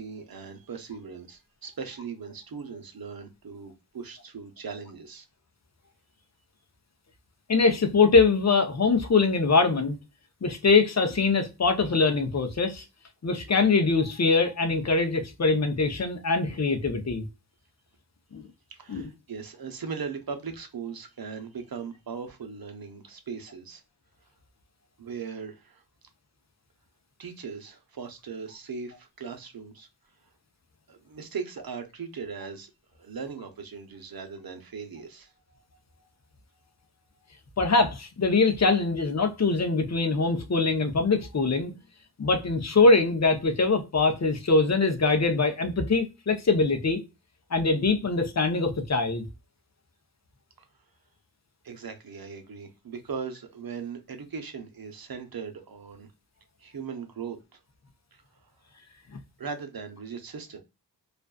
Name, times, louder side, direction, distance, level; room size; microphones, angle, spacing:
voice 1, 0.0-5.3 18.7-23.8 25.0-25.8 27.2-29.9 30.9-32.7 33.0-35.3 51.6-56.1 56.6-57.6 58.1-58.5 59.4-60.6, right 5 dB, 60° right, 0.7 m, -39 dB
voice 2, 7.5-10.0 10.4-12.8 13.2-17.3 18.3-18.4 18.9-19.1 37.6-41.7 42.2-47.0 47.5-49.3, left 3 dB, 40° left, 0.7 m, -23 dB
2.5 x 2.3 x 2.2 m
cardioid pair, 45°, 41 cm